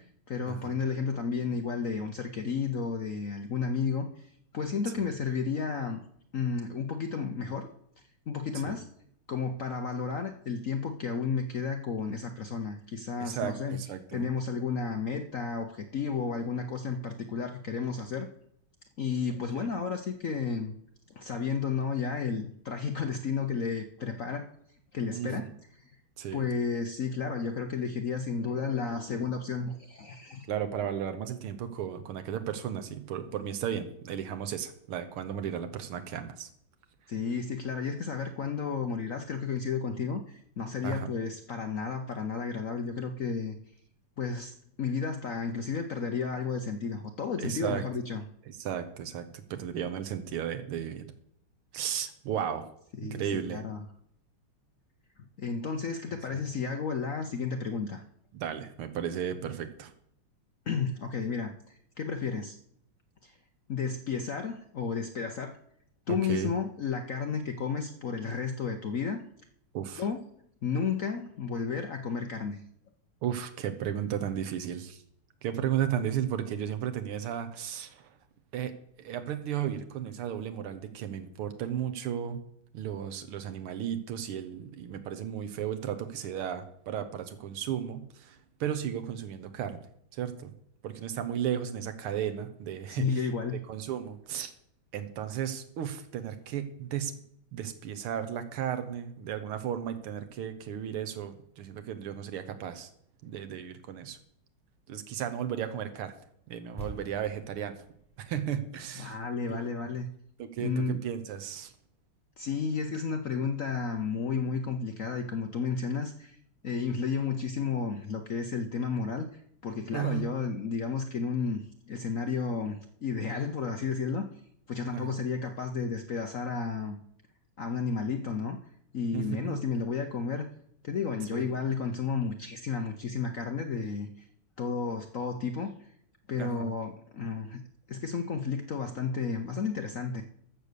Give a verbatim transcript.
Pero poniendo el ejemplo también igual de un ser querido, de algún amigo, pues siento que me Sí, serviría mm, un poquito mejor, un poquito sí, más, como para valorar el tiempo que aún me queda con esa persona. Quizás, no exacto, sé, exacto. tenemos alguna meta, objetivo, alguna cosa en particular que queremos hacer. Y pues bueno, ahora sí que sabiendo, ¿no? Ya el trágico destino que le prepara, que le espera, Ujú. Sí, pues sí, claro, yo creo que elegiría sin duda la segunda opción. claro, para valorar más el tiempo con, con aquella persona, sí, por, por mí está bien, elijamos esa, la de cuándo morirá la persona que amas. Sí, sí, claro. Y es que saber cuándo morirás, creo que coincido contigo, no sería Ajá, pues para nada, para nada agradable. Yo creo que pues mi vida hasta inclusive perdería algo de sentido, o todo el sentido, mejor exacto, dicho. exacto, exacto, perdería uno el sentido de, de vivir. Wow, Sí, sí, increíble. claro. Entonces, ¿qué te parece si hago la siguiente pregunta? Dale, me parece perfecto. Ok, mira, ¿qué prefieres? ¿Despiezar o despedazar tú Ok, mismo la carne que comes por el resto de tu vida uf, o nunca volver a comer carne? uf, qué pregunta tan difícil. Qué pregunta tan difícil porque yo siempre he tenido esa... eh, he aprendido a vivir con esa doble moral de que me importan mucho los, los animalitos y, el, y me parece muy feo el trato que se da para, para su consumo, pero sigo consumiendo carne, ¿cierto? Porque uno está muy lejos en esa cadena de, Sí, yo de igual. consumo. Entonces, uf, tener que des- despiezar la carne de alguna forma y tener que, que vivir eso, yo siento que yo no sería capaz de, de vivir con eso. Entonces, quizá no volvería a comer carne, eh, me volvería vegetariano. Vale, vale, ¿Tú, vale. tú qué, tú qué Mm, piensas? sí, es que es una pregunta muy, muy complicada y como tú mencionas, eh, influye muchísimo lo que es el tema moral, porque claro, Ajá, yo digamos que en un escenario ideal, por así decirlo, pues yo tampoco ajá. sería capaz de despedazar a, a un animalito, ¿no? Y menos si me lo voy a comer. Te digo, yo Sí, igual consumo muchísima, muchísima carne de todo, todo tipo, ajá. pero mm, es que es un conflicto bastante, bastante interesante.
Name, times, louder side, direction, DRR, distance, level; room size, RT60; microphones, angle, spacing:
voice 1, 0.0-6.0 6.3-7.7 8.3-8.8 9.3-13.8 14.1-18.3 19.0-20.7 21.2-24.5 24.9-25.4 26.3-30.5 37.1-43.6 44.2-48.2 53.0-53.8 55.4-58.0 60.7-62.6 63.2-63.4 63.7-65.6 66.1-69.2 70.0-70.2 70.6-72.6 92.9-93.6 109.0-110.1 110.6-111.0 112.4-116.4 116.6-124.3 124.7-127.0 127.6-128.6 128.9-130.5 130.8-134.3 134.6-135.9 136.3-137.6 137.9-140.2, left 5 dB, 60° left, 6 dB, 0.8 m, -32 dB
voice 2, 13.2-14.3 25.1-25.5 26.2-26.4 30.5-36.5 40.8-41.1 47.4-47.8 48.5-51.1 51.7-52.7 53.0-53.6 58.3-59.9 66.1-66.5 69.7-70.1 73.2-75.0 75.4-78.1 78.5-78.7 79.0-82.4 82.7-89.8 90.1-90.5 90.8-93.3 93.7-94.5 94.9-97.1 97.5-102.9 103.2-104.2 104.9-106.1 106.5-107.7 108.2-109.2 109.5-109.7 110.4-111.7 119.9-120.3 124.9-125.1 129.1-129.6 131.3-131.5 136.4-136.7, right 9 dB, 85° right, 9 dB, 1.9 m, -34 dB
sound 1, 106.8-110.7 111.0-111.1, right 3 dB, 5° left, 4.0 m, -48 dB
14.0 x 6.7 x 6.8 m, 0.70 s
omnidirectional pair, 2.4 m